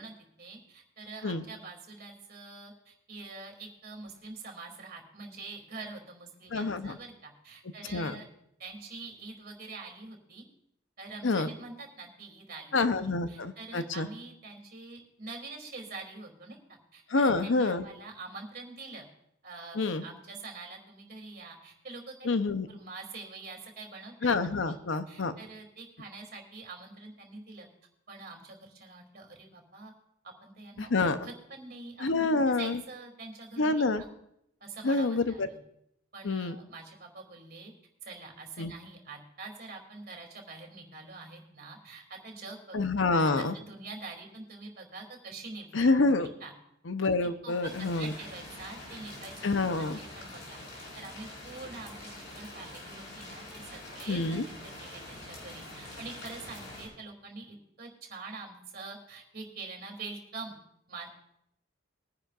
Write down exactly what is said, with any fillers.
ना तिथे. तर हं. आमच्या बाजूलाच अ, य एक मुस्लिम समाज राहत म्हणजे घर होतं हां, हां, हां. मुस्लिमांचं बरं का. तर अच्छा. अ, त्यांची ईद वगैरे आली होती. रमजान हां. ईद म्हणतात ना, ती ईद आली हां, हां, होती. हां, हां. तर अच्छा. आम्ही त्यांचे नवीनच शेजारी होतो नाही का. तर हां, त्यांनी हां. आम्हाला आमंत्रण दिलं. अ, हं. आमच्या सणाला तुम्ही घरी या. ते लोकं काही हं, हं, हं. कुरमा, सेवई असं काही बनवतात हां, ना हां, गोड. हां, हां. तर अ, ते खाण्यासाठी आमंत्रण त्यांनी दिलं. पण आमच्या घरच्यांना वाटलं, "अरे बाबा, आपण तर यांना हां. ओळखत पण नाही. आपण कसं हां. जायचं त्यांच्या घरी हां नाही ना. का?" असं हां, मनामध्ये बरोबर. आलं. पण हं. अ, माझे बाबा बोलले, "चला असं हं. नाही. आता जर आपण घराच्या बाहेर निघालो आहेत ना, आता जग बघतं हां. थोडंसं दुनियादारी पण तुम्ही बघा का कशी निभवायची नाही का. एकोपा बरोबर. कसा हां. ठेवायचा ते निभवायचं ते हां. तुम्ही पण बघा." तर आम्ही पूर्ण आमची जी पण फॅमिली होती ना, ते सगळेजण हं. तिथे गेले त्यांच्या घरी आणि खरं सांगते त्या लोकांनी इतकं छान आमचं हे केलं ना वेलकम. मा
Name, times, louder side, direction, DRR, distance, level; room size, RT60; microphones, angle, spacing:
voice 1, 0.0-8.3 8.6-10.4 11.0-12.9 13.3-19.1 19.4-22.3 22.7-24.1 24.6-24.8 25.1-27.7 28.1-29.9 30.2-32.1 32.5-34.1 34.6-35.6 36.1-37.7 38.0-42.8 43.2-45.9 46.2-46.5 47.2-49.5 49.8-50.6 50.9-60.6 60.9-61.2, right 3 dB, 55° right, 2 dB, 2.8 m, -45 dB
voice 2, 6.5-7.0 7.9-8.2 11.2-11.5 12.7-14.1 17.1-17.9 19.8-20.0 22.2-22.7 24.2-25.3 30.9-31.2 32.0-32.8 33.6-34.0 34.8-35.5 36.2-36.5 38.6-38.7 42.7-43.6 45.7-46.3 46.9-48.1 49.4-50.0 54.1-54.4, left 3 dB, 80° left, 10 dB, 0.8 m, -27 dB
sound 1, 47.6-56.9, left 1 dB, 60° left, 5.2 m, -45 dB
22.0 x 10.0 x 2.5 m, 0.75 s
head